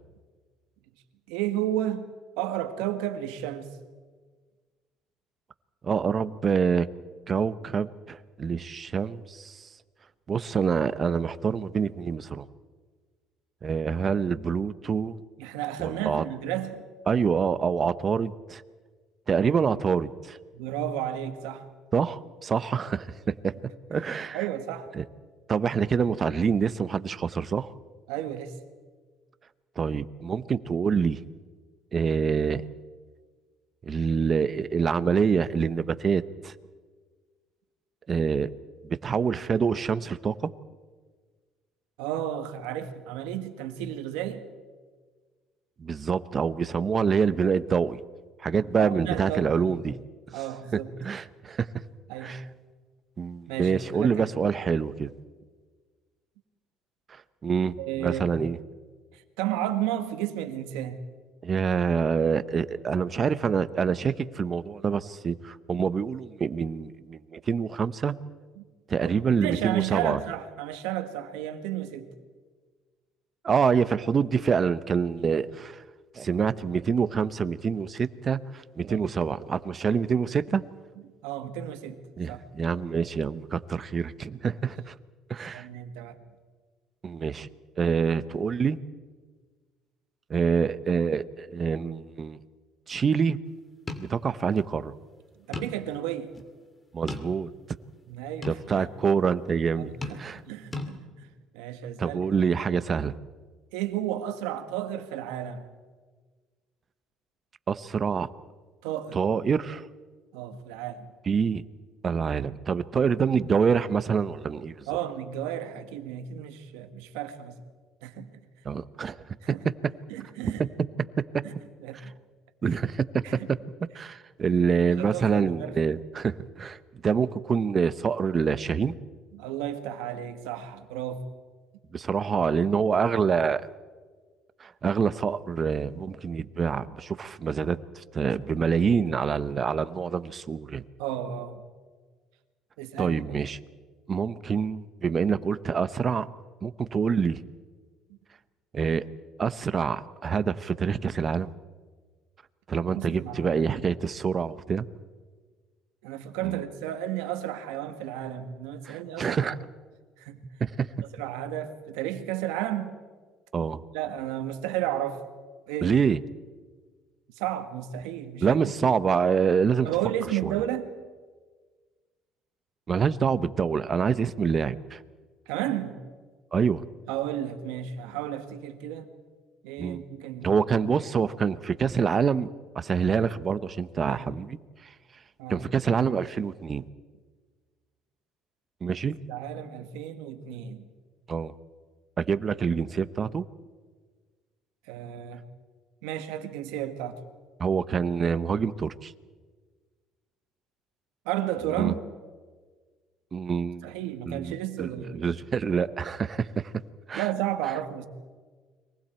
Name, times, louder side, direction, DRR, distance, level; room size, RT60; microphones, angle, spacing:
voice 1, 1.3-2.1 2.4-3.7 15.4-16.8 20.5-21.7 24.3-24.9 28.1-28.5 42.0-44.4 48.8-49.8 50.3-50.9 52.1-52.3 53.5-54.3 57.8-58.3 59.1-61.0 68.6-68.7 69.0-72.1 78.9-79.0 81.2-82.0 82.3-82.4 85.5-86.2 95.5-96.3 98.1-98.9 99.8-101.3 101.5-102.3 102.7-102.8 103.7-105.7 108.8-109.2 110.3-111.1 114.9-117.6 118.0-118.3 119.4-119.6 120.1-120.6 121.4-121.5 121.8-122.1 122.6-122.8 123.2-123.5 125.0-125.7 129.3-131.3 141.0-141.6 142.8-143.4 152.9-153.8 156.0-159.5 160.2-160.4 161.2-163.0 163.9-165.3 165.7-165.9 167.4-168.6 169.8-170.9 175.5-176.0 177.1-179.1 179.6-180.5 184.0-184.2 185.4-185.6 189.3-190.9 194.9-195.4 196.0-197.2 201.2-201.9 203.8-205.3 207.2-208.1, right 12 dB, 90° right, 8 dB, 1.6 m, -32 dB
voice 2, 5.8-6.9 7.3-9.7 10.3-12.4 13.6-15.2 15.8-16.2 17.1-18.6 19.3-20.4 21.9-23.5 23.9-24.4 24.9-25.0 25.5-27.7 29.8-31.2 31.9-32.6 33.9-36.5 38.1-38.5 38.8-40.5 45.8-48.0 48.4-50.0 50.3-50.4 50.7-51.7 52.2-52.4 53.2-55.1 57.4-58.6 61.4-68.2 68.9-70.2 73.4-75.8 76.1-80.6 82.2-84.9 85.3-85.7 87.0-87.5 87.8-88.8 90.3-92.4 92.9-93.4 94.0-94.9 96.9-97.5 98.5-99.9 100.2-100.4 102.0-103.1 107.7-108.3 109.1-109.8 111.3-111.6 112.0-114.8 118.6-119.2 122.6-123.6 123.9-126.8 127.0-128.9 131.9-133.6 134.6-140.8 143.0-143.6 144.1-146.3 146.6-147.4 148.7-149.1 149.4-151.5 152.7-154.9 156.4-156.5 158.9-159.5 160.6-160.9 163.5-163.8 165.8-166.2 168.4-169.9 170.4-170.5 172.9-175.0 176.5-176.8 179.8-180.0 180.4-182.5 182.7-184.6 185.5-186.8 188.8-189.2 191.3-191.5 192.2-193.4 197.6-199.1 201.8-201.9 203.3-203.9 204.2-206.6 207.1-207.3, right 6 dB, 40° right, 14 dB, 0.9 m, -26 dB
sound 1, 93.9-94.1 94.5-94.6 95.5-95.9 96.4-96.5 97.1-97.6 98.4-98.7 100.0-100.5 100.7-100.9, left 2 dB, 20° left, 2.5 m, -36 dB
30.0 x 23.0 x 4.5 m, 1.5 s
supercardioid pair, 90°, 0 cm